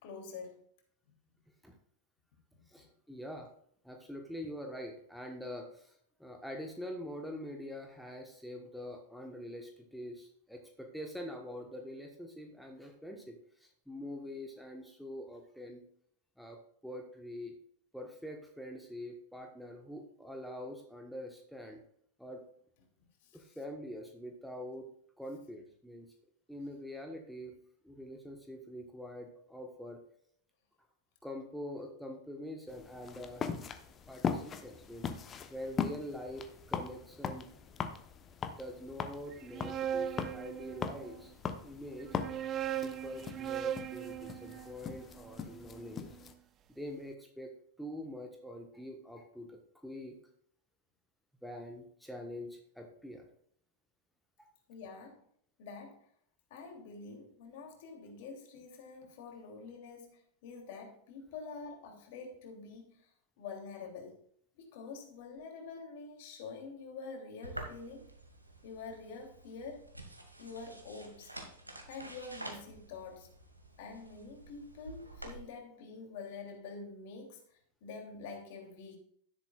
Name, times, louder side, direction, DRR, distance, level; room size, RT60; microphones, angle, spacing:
voice 1, 0.0-0.6 2.5-2.6 23.2-23.4 54.7-55.2 55.6-56.0 56.5-63.0 63.4-64.2 64.6-68.1 68.6-69.9 70.4-71.3 71.9-73.3 73.8-77.4 77.8-79.0, left 4 dB, 50° left, 2 dB, 2.9 m, -46 dB
voice 2, 2.7-3.5 3.8-15.8 16.4-17.5 17.9-21.8 22.2-22.4 23.3-24.9 25.2-26.1 26.5-27.6 27.8-30.0 31.2-33.5 34.1-35.1 35.5-37.6 38.6-41.3 41.6-42.2 42.8-46.1 46.7-47.5 47.8-49.6 49.8-50.2 51.4-53.3 54.4-54.5, left 1 dB, ahead, 2 dB, 1.2 m, -45 dB
sound 1, 32.7-46.3, left 6 dB, 25° left, 1.0 m, -40 dB
sound 2, 39.3-41.2 42.0-46.2, right 10 dB, 30° right, 0.6 m, -39 dB
sound 3, 67.4-75.4, right 1 dB, 85° right, 1.8 m, -49 dB
12.0 x 10.5 x 2.4 m, 0.65 s
figure-of-eight pair, 90°, 0 cm